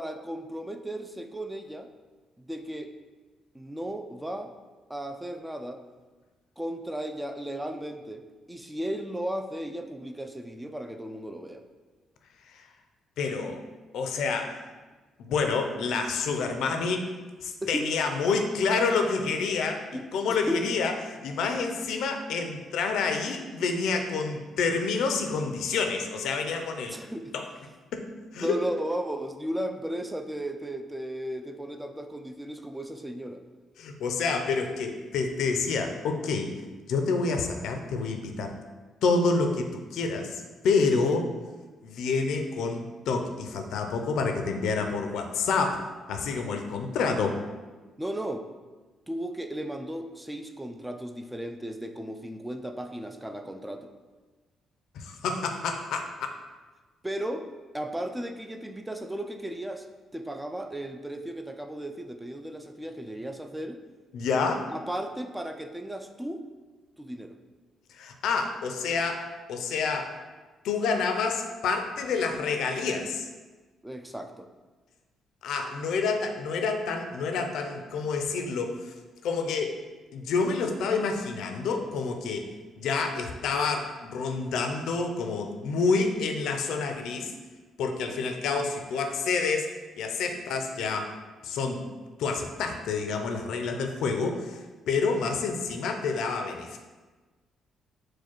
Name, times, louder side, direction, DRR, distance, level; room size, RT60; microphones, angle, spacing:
voice 1, 0.0-1.9 2.4-2.9 3.5-4.5 4.9-5.8 6.6-11.6 17.6-17.9 19.9-20.6 26.9-27.3 28.4-33.4 40.9-41.2 48.0-48.4 49.1-53.9 57.0-57.5 57.7-59.9 60.1-63.8 64.7-66.4 67.0-67.4 73.8-74.5, right 1 dB, 10° right, 7 dB, 0.3 m, -35 dB
voice 2, 13.2-13.6 13.9-14.6 15.2-17.0 17.4-27.0 27.3-27.5 27.9-28.0 28.3-28.6 33.8-36.5 36.9-38.6 39.0-41.2 41.8-47.4 54.9-56.3 64.1-64.7 67.9-70.1 70.6-73.3 75.4-78.7 79.2-79.8 80.1-82.5 82.8-87.3 87.8-89.7 90.0-91.1 91.4-91.8 92.2-94.6 94.9-96.8, left 4 dB, 80° left, 5 dB, 0.5 m, -28 dB
4.5 x 2.2 x 4.4 m, 1.3 s
cardioid pair, 90°, 0 cm